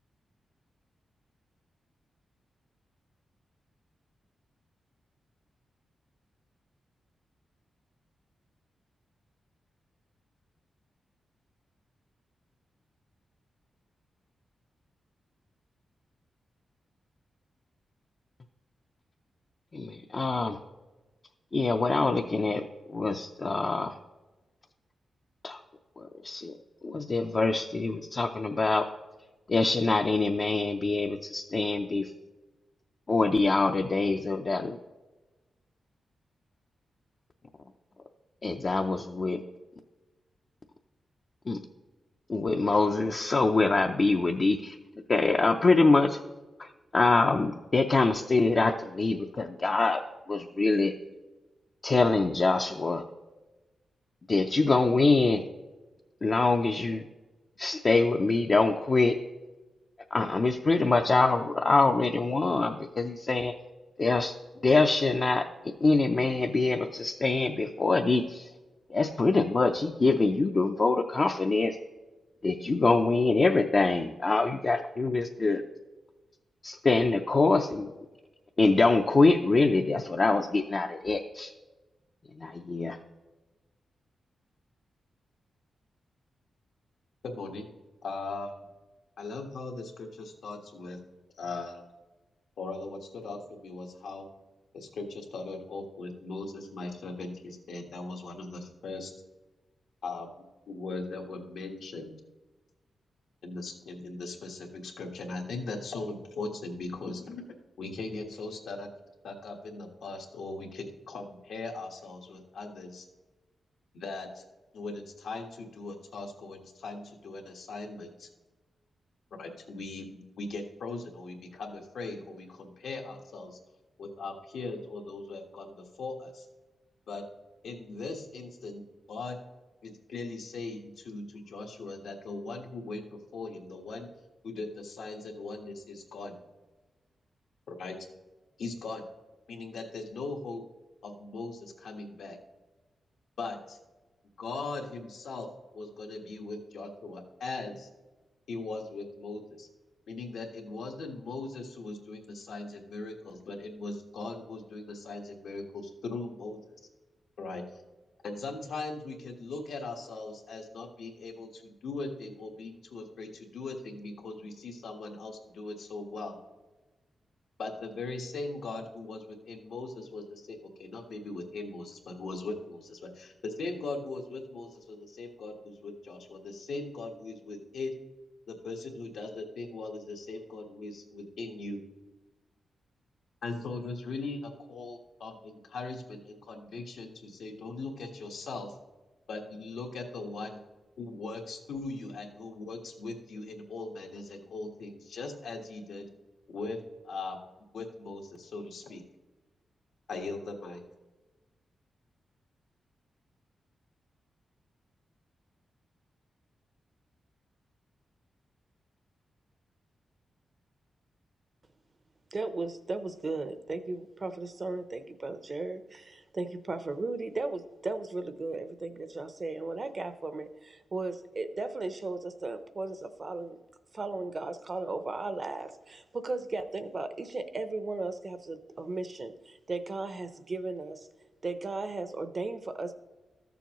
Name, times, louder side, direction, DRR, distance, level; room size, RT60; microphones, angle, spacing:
voice 1, 19.7-20.6 21.5-22.6 22.9-23.9 25.4-25.6 26.0-26.5 26.8-28.9 29.5-32.1 33.1-34.8 38.4-39.4 41.5-41.6 42.3-44.8 45.1-46.2 46.6-50.0 50.3-50.9 51.8-53.0 54.3-55.4 56.2-57.0 57.6-59.2 60.1-63.6 64.0-64.3 64.6-65.5 65.8-68.5 68.9-71.8 72.4-75.6 76.6-77.9 78.6-81.5 82.4-83.0, left 3 dB, 35° left, 3 dB, 0.4 m, -25 dB
voice 2, 87.2-87.7 88.0-88.7 89.2-91.0 91.4-91.9 92.6-94.3 94.7-99.1 100.0-102.1 103.4-107.4 107.8-108.9 109.2-113.1 113.9-114.4 114.7-118.3 119.4-123.6 124.0-126.5 127.1-127.3 127.6-129.4 129.8-134.1 134.4-136.4 137.7-138.0 138.6-139.0 139.5-140.6 141.0-142.4 143.4-143.8 144.4-145.5 145.7-147.9 148.5-149.7 150.1-156.8 157.4-157.8 158.2-166.4 167.6-177.9 178.5-181.8 183.4-188.8 189.3-190.6 191.0-196.1 196.5-196.8 197.0-197.4 197.7-199.0 200.1-200.8, left 3 dB, 85° left, 1 dB, 1.4 m, -39 dB
voice 3, 212.3-223.6 223.9-231.1 231.4-232.9, right 3 dB, 35° right, 10 dB, 0.6 m, -36 dB
13.5 x 7.0 x 3.0 m, 1.1 s
wide cardioid pair, 125°, 0 cm